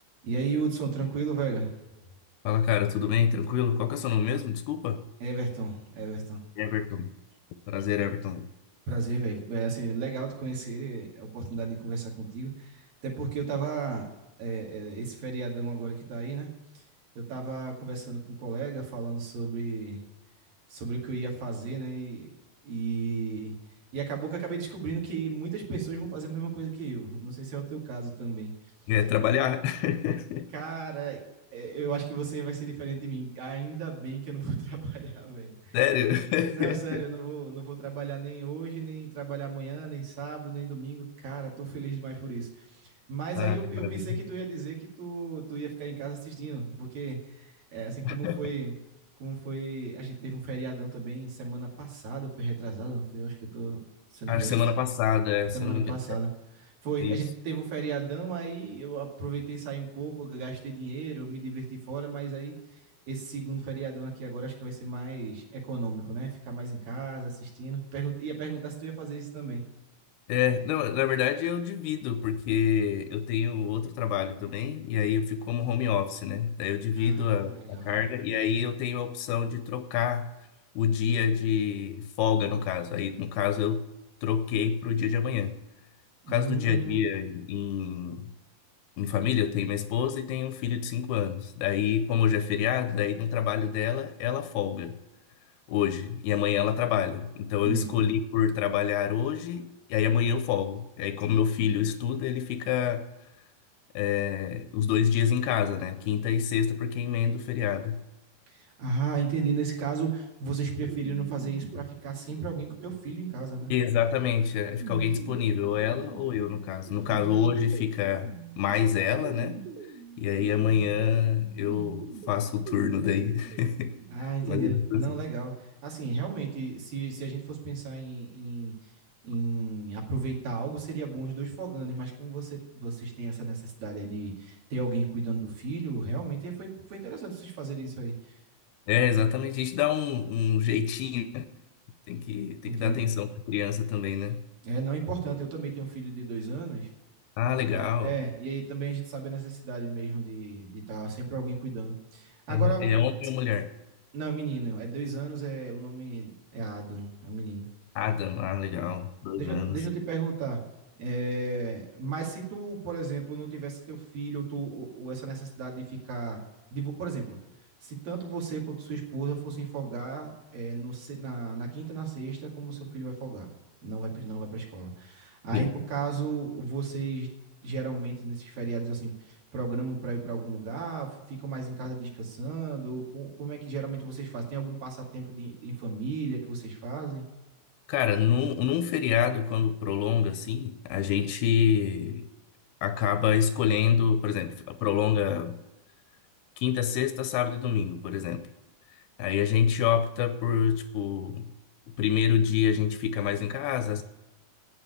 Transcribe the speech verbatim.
E aí, Hudson, tranquilo, velho? Fala, cara, tudo bem? Tranquilo? Qual que é o seu nome mesmo? Desculpa. Everton, Everton. Everton. Prazer, Everton. Prazer, velho. É assim, legal te conhecer, a oportunidade de conversar contigo. Até porque eu tava, é, é, esse feriadão agora que tá aí, né? Eu tava conversando com um colega, falando sobre, sobre o que eu ia fazer, né? E, e, e acabou que eu acabei descobrindo que muitas pessoas vão fazer a mesma coisa que eu. Não sei se é o teu caso também. É, trabalhar. Cara, é, eu acho que você vai ser diferente de mim. Ainda bem que eu não vou trabalhar, velho. Sério? Não, sério, eu não vou, não vou trabalhar nem hoje, nem trabalhar amanhã, nem sábado, nem domingo. Cara, tô feliz demais por isso. Mas aí Ah, eu, eu pensei maravilha. que tu ia dizer que tu, tu ia ficar em casa assistindo, porque é, assim como foi, como foi, a gente teve um feriadão também semana passada, foi retrasado, não foi? Eu acho que eu tô sendo Acho que semana velho. passada, é, se eu não Semana me engano. passada. Foi, a Isso. gente teve um feriadão, aí eu aproveitei e saí um pouco, gastei dinheiro, me diverti fora, mas aí esse segundo feriadão aqui agora acho que vai ser mais econômico, né? Ficar mais em casa, assistindo. Pergun- ia perguntar se tu ia fazer isso também. É, não, na verdade eu divido, porque eu tenho outro trabalho também, e aí eu fico como home office, né? Daí eu divido a, Ah, a legal. carga, e aí eu tenho a opção de trocar o dia de folga, no caso. Aí, no caso, eu troquei para o dia de amanhã. No caso do dia a dia Hum, em Em família, eu tenho minha esposa e tenho um filho de cinco anos. Daí, como hoje é feriado, daí no trabalho dela, ela folga hoje. E amanhã ela trabalha. Então eu escolhi hum. por trabalhar hoje e aí amanhã eu folgo. E aí, como meu filho estuda, ele fica é, os dois dias em casa, né? Quinta e sexta, porque emenda o feriado. Ah, entendi. Nesse caso, vocês preferiram fazer isso para ficar sempre alguém com o teu filho em casa, né? Exatamente, é, fica alguém disponível, ou ela ou eu, no caso. No caso, hoje fica mais ela, né? E aí amanhã eu faço o turno daí. Ah, Mas entendi. Não, legal. Assim, realmente, se, se a gente fosse pensar em, em, em aproveitar algo, seria bom os dois folgando, mas como você, vocês têm essa necessidade aí de ter alguém cuidando do filho, realmente foi, foi interessante vocês fazerem isso aí. É, exatamente. A gente dá um, um jeitinho, né? Tem que, tem que dar Entendi. atenção para criança também, né? É, não é importante, eu também tenho um filho de dois anos. Ah, legal. É, e aí também a gente sabe a necessidade mesmo de estar sempre alguém cuidando. Aham. Ele é Agora, homem ou mulher? não, menino, é dois anos, é, o nome é Adam, é um menino. Adam, ah, legal. Dois Deixa, deixa eu anos. te perguntar, é, mas se tu, por exemplo, não tivesse teu filho, tu, ou, ou essa necessidade de ficar, de, vo- por exemplo, se tanto você quanto sua esposa fossem folgar é, no se- na, na quinta e na sexta, como seu filho vai folgar, não vai, pra- não vai para a escola. Aí, no Sim. caso, vocês geralmente nesses feriados assim, programam para ir para algum lugar, ficam mais em casa descansando, Co- como é que geralmente vocês fazem? Tem algum passatempo de- em família que vocês fazem? Cara, num, num feriado, quando prolonga assim, a gente acaba escolhendo, por exemplo, prolonga quinta, sexta, sábado e domingo, por exemplo. Aí a gente opta por, tipo, o primeiro dia a gente fica mais em casa,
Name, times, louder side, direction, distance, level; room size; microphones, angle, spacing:
voice 1, 0.2-1.7 5.2-6.4 8.9-14.0 14.4-16.8 17.2-20.0 20.7-22.3 22.6-23.6 23.9-28.5 30.5-31.2 31.5-35.8 36.5-48.7 49.2-53.8 54.1-54.5 55.5-62.8 63.1-69.6 76.9-78.0 86.2-87.0 97.6-97.9 108.5-113.7 115.3-116.0 117.1-117.2 124.1-128.9 129.2-138.4 142.6-143.1 144.6-146.9 147.7-152.8 154.1-157.7 158.7-159.0 159.3-160.6 161.0-166.4 166.7-167.4 167.8-173.5 173.8-177.3 177.6-187.2, right 4 dB, 60° right, 3.8 m, -34 dB
voice 2, 2.4-5.1 6.6-7.1 7.7-8.5 28.9-30.5 35.7-37.1 43.4-44.0 48.0-48.4 54.3-55.9 57.0-57.2 70.3-80.3 80.8-83.8 84.2-85.6 86.3-88.3 89.0-95.0 95.7-103.1 104.0-108.0 113.7-119.6 120.2-124.0 124.5-125.1 138.9-141.5 142.1-144.4 147.4-148.1 152.5-153.7 158.0-159.8 175.5-175.7 187.9-192.3 192.8-195.6 196.6-198.4 199.2-201.5 202.0-204.0, left 9 dB, 85° left, 2.5 m, -27 dB
sound 1, 110.9-124.6, right 7 dB, 85° right, 1.7 m, -43 dB
9.1 x 8.9 x 9.6 m
omnidirectional pair, 4.8 m